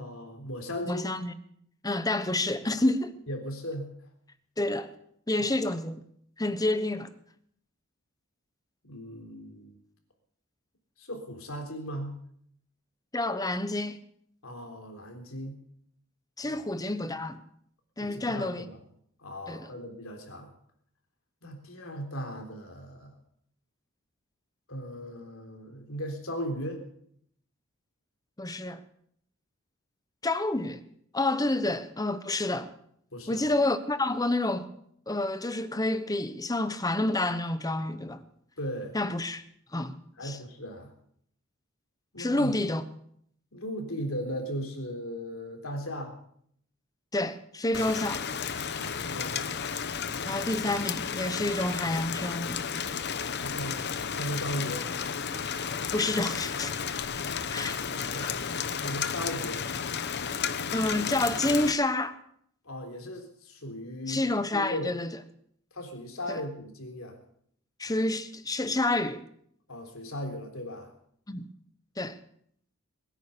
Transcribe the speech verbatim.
哦，抹香鲸抹香鲸，嗯，但不是，也不是，对的，也是一种鲸，很接近了。嗯，是虎鲨鲸吗？叫蓝鲸，哦，蓝鲸，其实虎鲸不大的，但是战斗力，对哦，战的。斗比较强。那第二大的，呃，应该是章鱼。不是章鱼。哦，对对对，呃，不是的，不是的。我记得我有看到过那种，呃，就是可以比像船那么大的那种章鱼，对吧？对，但不是，嗯，还不是啊。是陆地那动物，陆地的那就是大象。对，非洲象，然后第三名也是一种海洋生物，嗯，还是章鱼。不是章鱼，还是鲨鱼。嗯，叫鲸鲨，哦，也是属是一于鲸种鲨鱼，对对类，对它属于鲨对，类虎鲸呀。属于是是鲨鱼，啊，属于鲨鱼了，对吧？嗯，对。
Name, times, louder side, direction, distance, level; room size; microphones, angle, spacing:
voice 1, 0.0-1.1 3.3-3.9 5.4-5.6 8.8-9.8 11.0-12.2 14.4-15.6 16.5-16.6 18.0-18.8 19.2-20.5 21.4-23.2 24.7-26.8 31.6-31.7 33.1-33.5 38.6-39.0 40.2-40.9 42.1-42.5 43.5-46.1 48.7-49.5 53.2-54.9 57.8-59.7 62.6-64.3 64.5-64.9 65.7-67.2 69.7-70.9, equal, 75° left, 3.7 m, -37 dB
voice 2, 0.8-1.3 1.8-3.1 4.6-4.9 5.3-6.0 6.4-7.1 13.1-14.0 16.4-17.4 18.0-18.7 19.5-19.7 28.4-28.8 30.2-30.8 31.1-32.7 33.3-34.7 35.1-38.2 38.9-39.4 39.7-39.9 40.2-40.4 42.2-42.8 47.1-48.3 50.2-52.6 55.9-56.7 57.5-57.8 58.2-58.3 60.7-62.2 64.1-65.1 66.3-66.4 67.8-69.2 71.3-71.5 72.0-72.2, left 2 dB, 20° left, 1.0 m, -29 dB
Rain, 47.7-61.7, left 7 dB, 55° left, 0.9 m, -33 dB
Engine, 51.7-56.8, equal, 10° right, 4.4 m, -52 dB
21.5 x 9.9 x 6.8 m
head